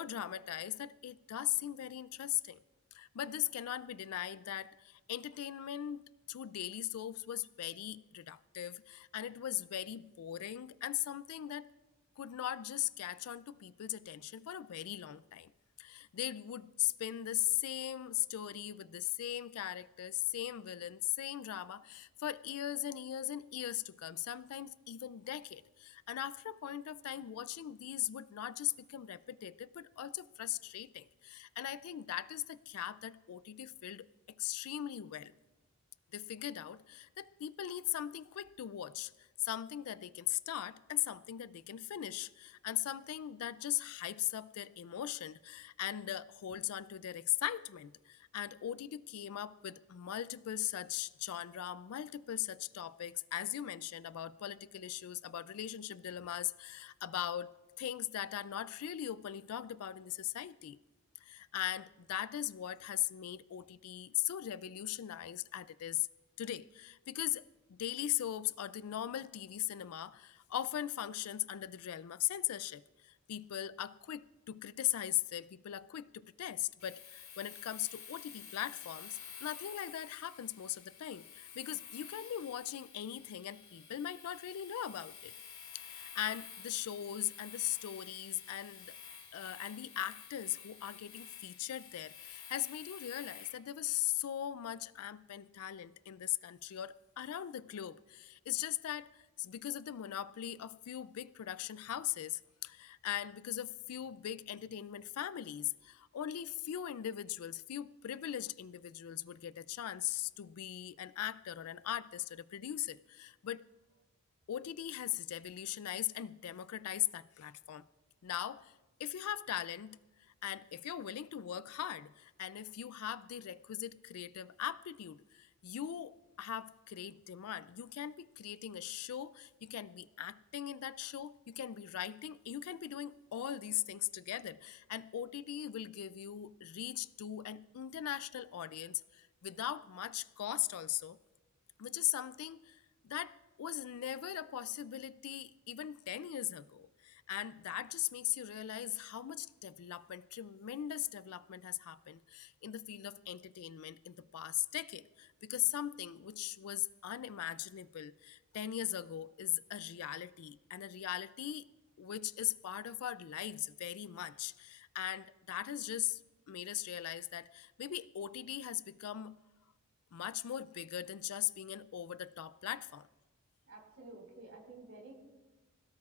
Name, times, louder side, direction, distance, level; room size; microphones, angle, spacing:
voice 1, 0.0-2.6 2.9-11.7 12.2-15.5 15.8-35.3 36.1-57.5 57.8-60.8 61.2-66.1 66.4-67.4 67.7-85.3 85.7-89.0 89.3-113.6 114.5-117.9 118.2-118.7 119.0-141.2 141.8-161.6 162.0-166.2 166.5-169.4 170.1-173.1, left 12 dB, 80° left, 0.4 m, -39 dB
Domestic sounds home sounds, 76.8-93.6, left 8 dB, 65° left, 2.1 m, -51 dB
voice 2, 173.6-175.1, right 2 dB, 60° right, 4.7 m, -51 dB
25.5 x 17.0 x 2.4 m
head